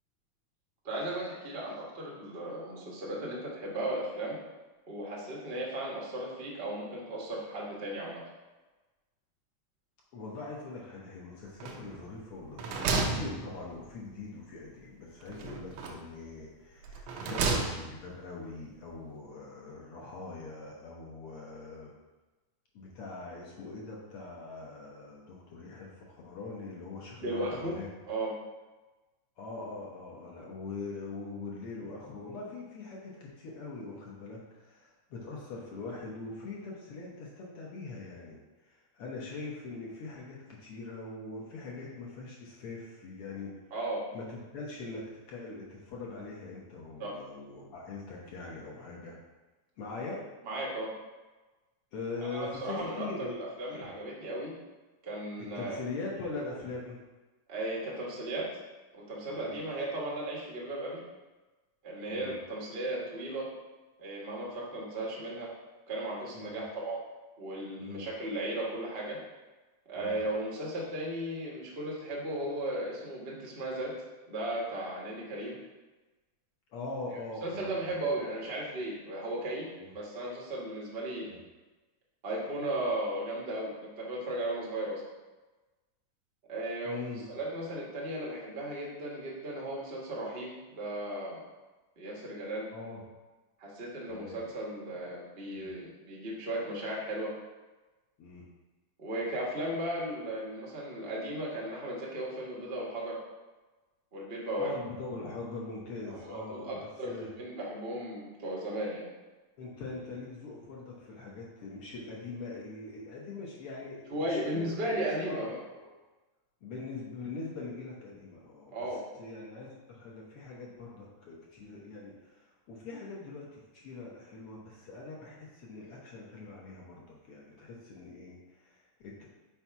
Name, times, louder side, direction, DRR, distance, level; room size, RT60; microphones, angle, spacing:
voice 1, 0.8-4.4 4.9-8.2 27.2-27.7 28.1-28.3 43.7-44.0 47.0-47.1 50.4-50.9 52.3-53.1 53.6-54.5 55.0-55.8 57.5-58.5 58.9-61.0 61.8-63.5 64.0-65.5 65.9-67.0 67.4-69.2 69.9-73.9 74.3-75.6 77.4-81.3 82.2-85.0 86.5-91.4 92.0-92.7 93.6-97.3 99.0-103.2 104.1-104.7 106.3-107.1 107.4-109.1 114.1-115.6 118.7-119.0, right 1 dB, 45° right, -4 dB, 0.7 m, -36 dB
voice 2, 10.1-21.9 22.7-27.9 29.4-43.5 44.1-49.2 49.8-50.2 51.9-53.4 53.7-53.9 55.5-57.0 59.3-59.5 62.1-62.4 66.3-66.6 67.8-68.1 70.0-70.2 76.7-78.0 79.8-79.9 81.3-81.4 86.8-87.2 92.7-93.0 94.1-94.4 95.5-95.8 98.2-98.4 104.6-106.8 107.0-107.3 109.6-114.7 115.2-115.9 116.6-118.8 119.1-129.3, left 3 dB, 65° left, -3 dB, 1.5 m, -42 dB
sound 1, 11.6-12.1 12.4-14.0 15.3-16.2 16.8-18.1, right 4 dB, 75° right, 1.6 m, -33 dB
5.8 x 4.9 x 4.6 m, 1.2 s
omnidirectional pair, 3.5 m